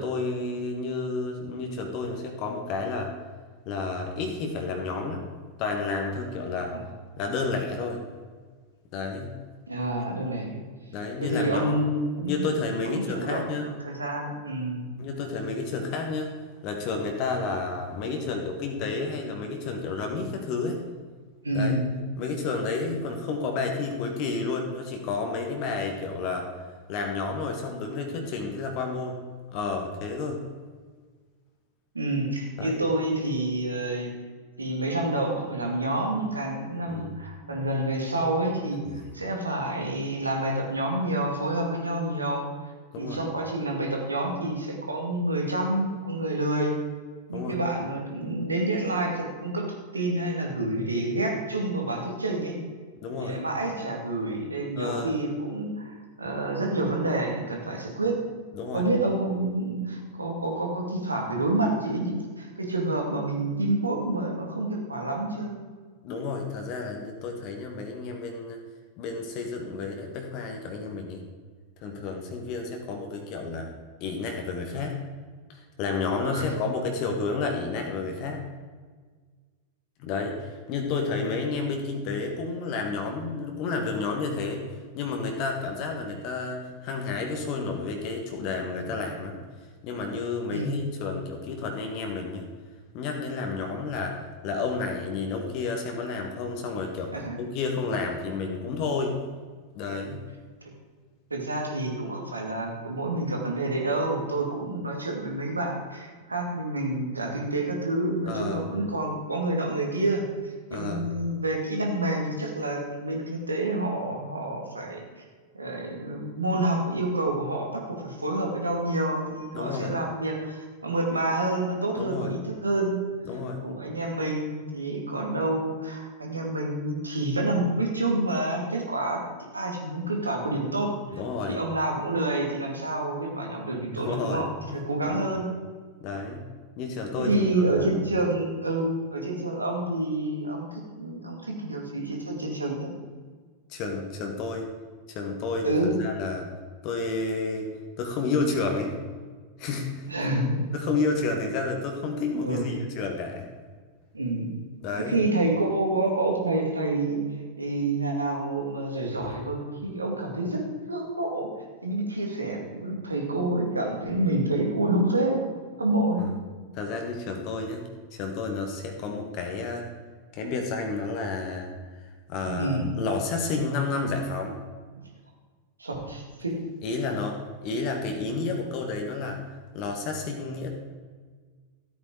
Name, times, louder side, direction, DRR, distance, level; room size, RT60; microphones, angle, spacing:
voice 1, 0.0-3.1 3.7-5.3 5.6-6.8 7.2-8.0 8.9-9.4 10.9-11.8 12.3-13.7 15.0-16.4 16.6-20.8 21.5-21.7 22.2-26.5 26.9-29.2 29.5-30.4 32.6-32.8 36.8-37.2 38.9-39.0 42.9-43.2 47.3-47.6 53.0-53.4 54.8-55.2 58.5-58.8 66.0-68.6 69.0-71.2 71.8-73.7 74.0-75.0 75.5-78.5 80.0-84.7 84.9-89.4 89.8-92.5 92.9-99.2 99.8-100.3 108.3-108.7 110.7-111.1 119.5-119.9 122.0-122.3 123.2-123.6 131.1-131.6 134.0-134.5 134.7-135.2 136.0-136.5 136.8-137.5 137.8-137.9 143.7-144.7 145.1-145.7 146.0-146.5 146.8-149.0 149.6-150.1 150.7-153.5 154.8-155.2 159.2-159.3 166.2-166.3 166.7-169.9 170.3-171.7 172.3-174.6 176.8-179.4 179.7-180.7, left 4 dB, 40° left, 3 dB, 1.7 m, -31 dB
voice 2, 9.7-10.5 11.2-12.5 12.9-14.9 21.4-21.8 31.9-34.1 34.6-42.4 43.0-46.7 47.3-49.7 49.9-52.5 53.2-58.2 58.7-65.5 76.3-76.6 88.8-88.9 90.5-90.8 97.1-97.4 101.3-115.2 115.5-123.0 123.6-129.2 129.5-131.2 131.5-134.5 134.7-135.5 137.2-142.9 145.6-145.9 150.1-150.6 152.4-152.7 154.1-154.5 155.0-157.2 157.6-161.5 161.8-165.4 165.8-166.3 172.4-172.9 175.8-176.6, right 2 dB, 80° right, 1 dB, 2.4 m, -28 dB
14.0 x 8.5 x 4.8 m, 1.5 s
figure-of-eight pair, 90°, 0 cm